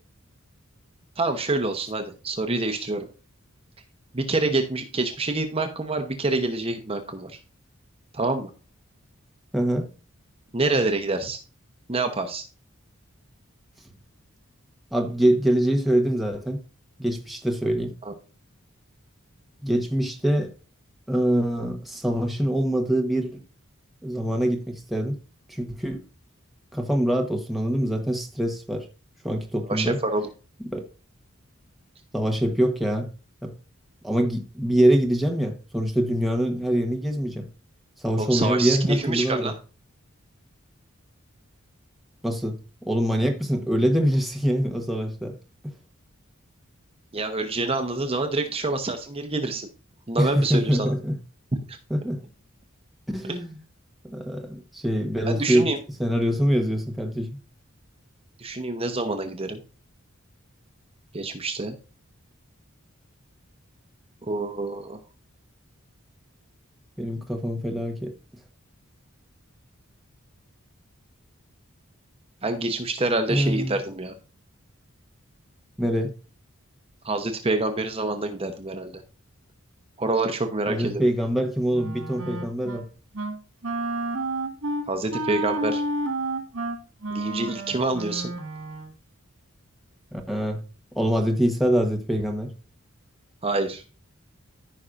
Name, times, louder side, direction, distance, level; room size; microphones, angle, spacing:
voice 1, 1.2-3.1 4.1-7.4 8.1-8.5 10.5-11.4 11.9-12.4 18.0-18.1 29.7-30.3 38.2-39.5 47.1-49.7 50.1-50.9 51.7-51.8 53.3-53.4 55.2-55.8 58.4-59.6 61.1-61.7 64.2-65.0 72.4-74.1 77.0-79.0 80.0-81.0 84.9-85.8 87.1-88.3 93.4-93.8, right 2 dB, 25° right, 0.9 m, -27 dB
voice 2, 9.5-9.9 14.9-16.6 17.0-17.9 19.6-20.5 21.1-23.4 24.0-25.2 25.5-26.0 26.7-28.9 29.2-30.0 30.7-30.9 32.1-33.1 33.4-33.5 34.0-37.5 38.0-39.5 42.2-45.4 50.2-51.1 51.9-52.2 53.1-53.5 54.0-55.7 56.0-57.4 67.0-68.1 73.3-73.8 75.8-76.1 80.7-82.9 90.1-90.6 90.9-92.5, equal, ahead, 1.1 m, -24 dB
Wind instrument woodwind instrument, 81.7-82.8 83.1-83.4 83.6-88.9, right 2 dB, 90° right, 1.9 m, -30 dB
14.5 x 5.5 x 2.5 m
head